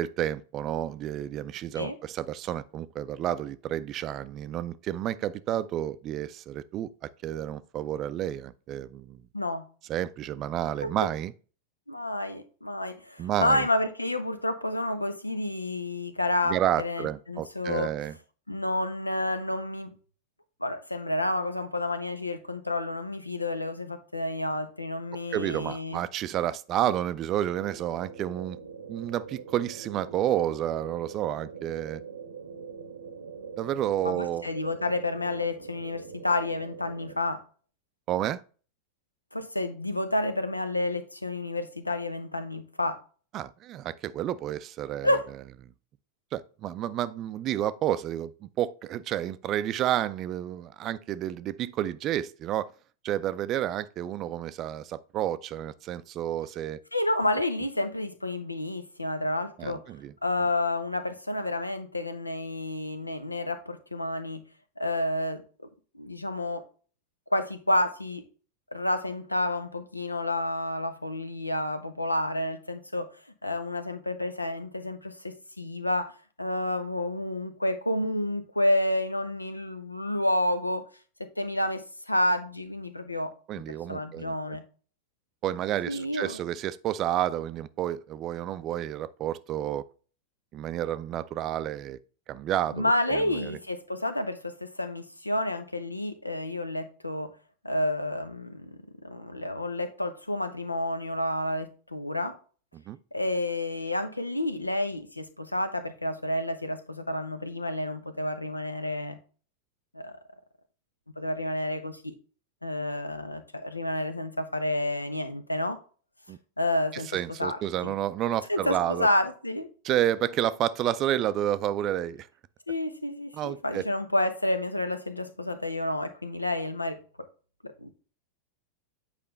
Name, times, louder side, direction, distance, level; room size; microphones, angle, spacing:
voice 1, 0.0-6.9 7.2-9.2 9.9-11.3 13.2-13.7 16.5-18.2 25.3-28.6 28.9-32.0 33.6-34.5 38.1-38.4 43.3-45.1 46.3-52.7 53.0-56.8 59.6-60.1 83.5-84.6 85.4-89.9 90.5-92.0 92.3-93.6 102.7-103.0 116.3-116.4 116.9-119.1 119.8-122.3 123.4-123.8, right 11 dB, 35° right, 0.4 m, -30 dB
voice 2, 9.3-9.7 10.8-10.9 11.9-17.9 18.5-19.9 20.6-26.0 34.0-37.4 39.3-43.0 45.0-45.3 56.9-59.8 60.2-64.4 64.8-65.4 65.9-66.6 67.3-68.2 68.7-73.1 73.4-76.1 76.4-80.8 81.4-83.6 83.9-84.6 85.9-86.4 92.7-97.3 97.6-102.3 103.1-109.2 109.9-110.1 111.2-112.1 112.6-115.8 116.6-117.1 117.4-117.9 118.5-119.7 122.7-127.0 127.6-127.9, left 1 dB, 85° left, 0.8 m, -30 dB
sound 1, 27.6-37.2, right 6 dB, 70° right, 0.8 m, -43 dB
8.6 x 5.0 x 3.3 m
figure-of-eight pair, 90°, 0 cm